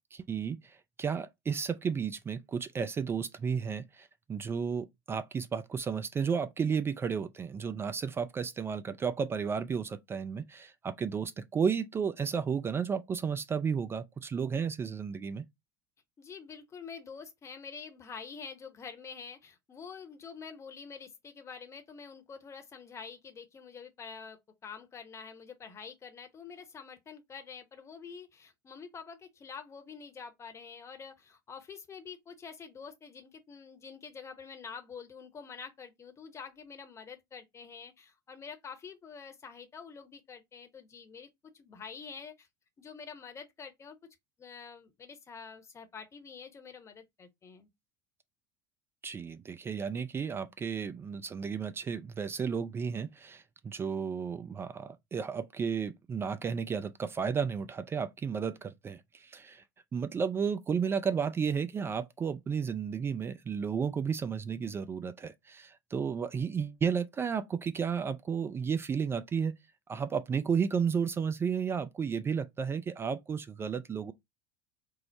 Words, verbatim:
कि क्या इस सब के बीच में कुछ ऐसे दोस्त भी हैं, जो आपकी इस बात को समझते हैं, जो आपके लिए भी खड़े होते हैं, जो ना सिर्फ़ आपका इस्तेमाल करते हो, आपका परिवार भी हो सकता है इनमें, आपके दोस्त हैं, कोई तो ऐसा होगा ना जो आपको समझता भी होगा, कुछ लोग हैं ऐसे ज़िंदगी में? जी, बिल्कुल, मेरे दोस्त हैं, मेरे भाई हैं जो घर में हैं, वो जो मैं बोली मैं रिश्ते के बारे में, तो मैं उनको थोड़ा समझाई कि देखिए मुझे अभी प काम करना है, मुझे पढ़ाई करना है, तो वो मेरा समर्थन कर रहे हैं। पर वो भी मम्मी-पापा के खिलाफ वो भी नहीं जा पा रहे हैं और ऑफ़िस में भी कुछ ऐसे दोस्त हैं जिनके उम, जिनके जगह पर मैं ना बोलती हूँ, उनको मना करती हूँ, तो वो जाके मेरा मदद करते हैं और मेरा काफ़ी प सहायता वो लोग भी करते हैं। तो जी, मेरे कुछ भाई हैं जो मेरा मदद करते हैं और कुछ अ, मेरे सह सहपाठी भी हैं जो मेरा मदद करते हैं। जी, देखिए यानी कि आपके उम, ज़िंदगी में अच्छे वैसे लोग भी हैं जो हाँ, या आपके ना कहने की आदत का फ़ायदा नहीं उठाते, आपकी मदद करते हैं। मतलब कुल मिलाकर बात ये है कि आपको अपनी ज़िंदगी में लोगों को भी समझने की ज़रूरत है। तो व ये ये लगता है आपको कि क्या आपको ये फ़ीलिंग आती है, आप अपने को ही कमज़ोर समझ रही हैं या आपको ये भी लगता है कि आप कुछ गलत लोगों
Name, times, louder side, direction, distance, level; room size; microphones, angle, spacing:
voice 1, 0.1-15.5 49.0-59.6 59.9-69.6 69.9-74.1, right 6 dB, 20° right, 0.3 m, -33 dB
voice 2, 16.2-41.3 41.5-42.5 42.8-44.0 44.4-47.7, left 6 dB, 25° left, 0.8 m, -47 dB
4.5 x 2.0 x 2.6 m
figure-of-eight pair, 70°, 11 cm